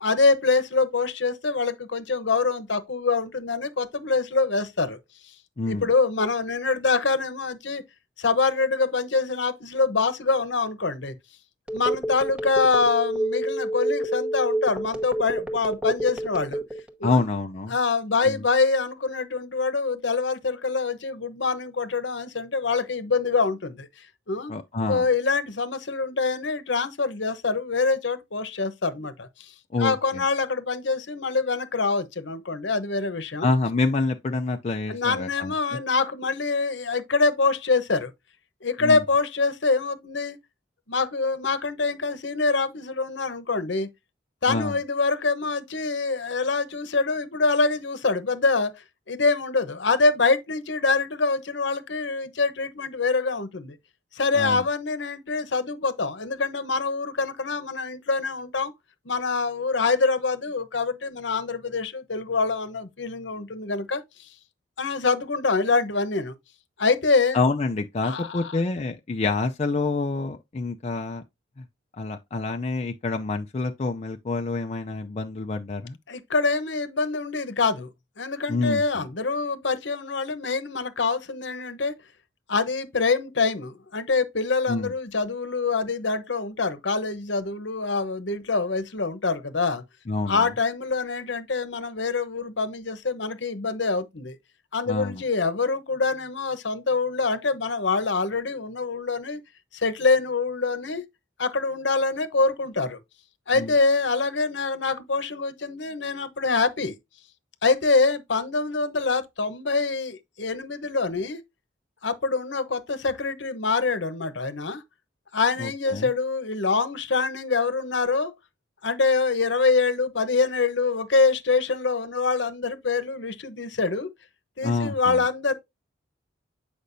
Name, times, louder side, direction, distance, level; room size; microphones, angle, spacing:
voice 1, 0.0-5.0 5.7-7.8 8.2-11.1 11.7-16.6 17.0-17.3 17.7-23.9 24.3-24.5 24.9-29.5 29.8-33.5 34.9-38.1 38.6-40.4 40.9-43.9 44.4-48.7 49.1-53.8 54.1-58.7 59.0-64.0 64.8-66.4 66.8-67.4 68.0-68.6 76.1-77.9 78.2-81.9 82.5-89.8 90.3-94.4 94.7-99.4 99.7-101.0 101.4-103.0 103.5-107.0 107.6-111.4 112.0-114.8 115.3-118.3 118.8-124.1 124.6-125.5, left 4 dB, 65° left, 0.9 m, -25 dB
voice 2, 5.6-5.9 17.0-17.7 18.2-18.4 24.5-25.1 29.7-30.0 33.4-35.5 38.8-39.0 44.5-44.8 54.4-54.6 67.3-71.2 72.0-76.0 78.5-79.1 84.7-84.9 90.1-90.4 94.9-95.2 103.6-103.7 115.6-116.1 124.6-125.2, left 3 dB, 35° left, 0.5 m, -27 dB
Telephone, 11.7-16.9, right 1 dB, 5° right, 1.0 m, -27 dB
8.3 x 5.1 x 2.6 m
head